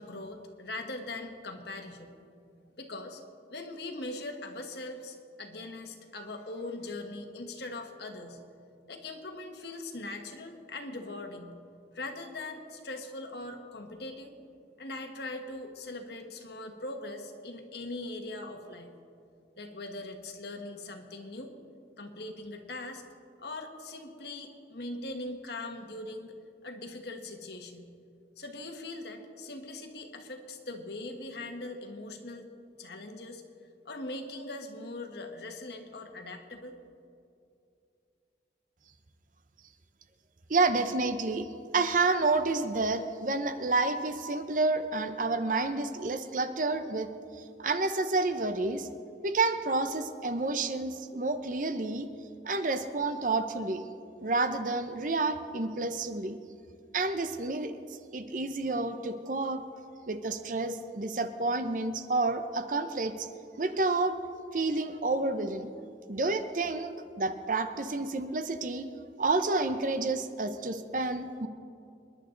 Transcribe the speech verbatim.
growth rather than comparison. Because when we measure ourselves against our own journey instead of others, like improvement feels natural and rewarding rather than stressful or competitive. And I try to celebrate small progress in any area of life, like whether it's learning something new, completing a task, or simply maintaining calm during a difficult situation. So, do you feel that simplicity affects the way we handle emotional challenges or making us more uh, resilient or adaptable? Yeah, definitely. I have noticed that when life is simpler and our mind is less cluttered with unnecessary worries, we can process emotions more clearly and respond thoughtfully rather than react impulsively. And this makes it easier to cope with the stress, disappointments, or a conflicts without feeling overwhelmed. Do you think that practicing simplicity also encourages us to spend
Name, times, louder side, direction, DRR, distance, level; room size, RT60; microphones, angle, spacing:
voice 1, 0.0-2.1 2.8-3.2 3.5-8.4 8.9-11.6 11.9-14.3 14.8-18.9 19.6-21.5 22.0-23.0 23.4-26.4 26.6-27.9 28.4-32.5 32.8-33.4 33.8-36.8, left 2 dB, 65° left, 5 dB, 1.4 m, -41 dB
voice 2, 40.5-41.5 41.7-47.1 47.6-48.9 49.2-52.1 52.4-53.8 54.2-56.4 56.9-57.7 58.1-59.6 60.1-63.3 63.6-64.2 64.5-65.7 66.1-68.9 69.2-71.5, right 3 dB, 45° right, 9 dB, 0.7 m, -29 dB
26.5 x 11.0 x 3.9 m, 2.5 s
head